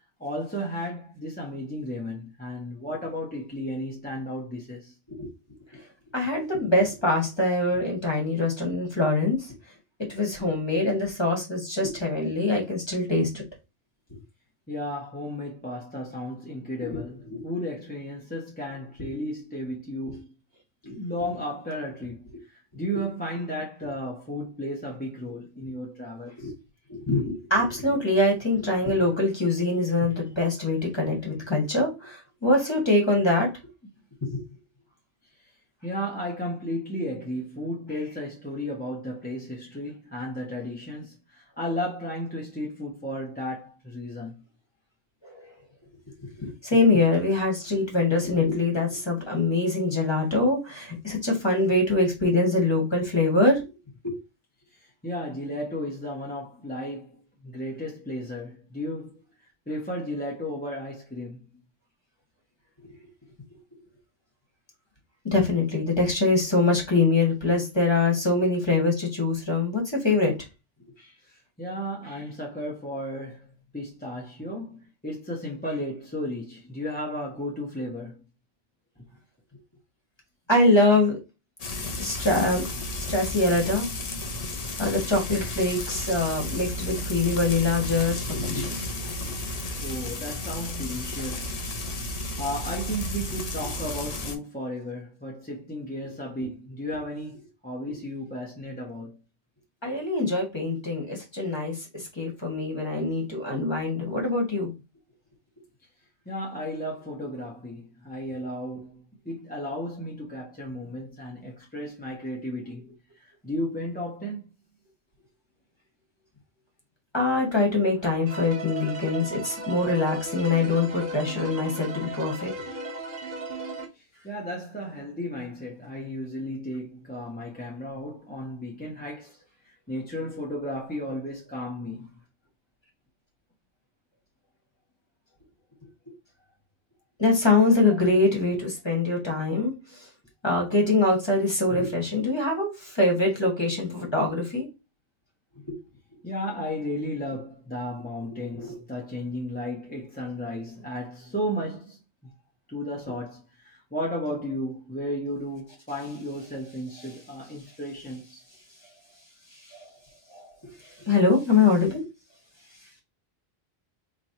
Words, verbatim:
Also had this amazing ramen. And what about Italy? Any standout dishes? I had the best pasta ever in tiny restaurant in Florence. It was homemade and the sauce was just heavenly. I can still taste it. Yeah, homemade pasta sounds incredible. Food experiences can really stay with you long after a trip. Do you find that uh, food plays a big role in your travels? Absolutely, I think trying a local cuisine is one of the best way to connect with culture. What's your take on that? Yeah, I completely agree. Food tells a story about the place history and the traditions. I love trying to street food for that reason. Same here. We had street vendors in Italy that served amazing gelato. It's such a fun way to experience the local flavor. Yeah, gelato is the one of life greatest pleasure. Do you prefer gelato over ice cream? Definitely. The texture is so much creamier. Plus, there are so many flavors to choose from. What's your favorite? Yeah, I'm sucker for pistachio. It's a simple yet so rich. Do you have a go-to flavor? I love stra- stracciatella. Uh, the chocolate flakes uh, mixed with creamy vanilla just perfection. Oh, that sounds delicious. Uh, I think we could talk about food forever, but shifting gears a bit. Do you have any hobbies you passionate about? I really enjoy painting. It's such a nice escape for me when I need to unwind. What about you? Yeah, I love photography. I allow it allows me to capture moments and express my creativity. Do you paint often? I try to make time for it on weekends. It's more relaxing and I don't put pressure on myself to be perfect. Yeah, that's the healthy mindset. I usually take uh, my camera out on weekend hikes. Natural photography always calm me. That sounds like a great way to spend your time. Uh, getting outside is so refreshing. Do you have a favorite location for photography? Yeah, I really love the mountains, the changing light at sunrise adds so much to the shots. What about you? Where you do find yourself insp- uh, inspirations? Hello, am I audible?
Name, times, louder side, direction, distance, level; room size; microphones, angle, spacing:
voice 1, 0.2-4.9 14.7-20.3 20.9-26.5 35.4-35.5 35.8-44.4 54.7-59.2 59.7-61.6 71.2-78.2 89.7-91.6 91.9-92.1 92.4-97.4 97.6-99.2 106.3-114.4 124.2-132.1 146.2-152.3 152.7-158.4, equal, 10° left, 1.0 m, -34 dB
voice 2, 6.1-9.5 10.1-13.4 14.1-14.2 16.9-17.0 17.3-17.4 20.8-21.0 26.4-26.5 26.9-33.5 34.3-34.4 45.2-45.4 46.2-53.7 54.0-54.1 65.2-70.3 80.5-81.2 82.0-82.6 83.0-83.9 84.8-88.8 89.2-89.3 99.8-104.7 117.1-122.5 137.2-140.1 140.4-144.7 145.7-145.8 148.4-148.7 159.7-159.8 160.3-160.5 160.8-162.0, left 2 dB, 25° left, 1.6 m, -24 dB
Frying (food), 81.6-94.4, left 1 dB, 40° left, 0.7 m, -33 dB
sound 1, 118.3-123.9, right 2 dB, 65° right, 1.1 m, -36 dB
4.6 x 3.1 x 2.7 m
omnidirectional pair, 1.1 m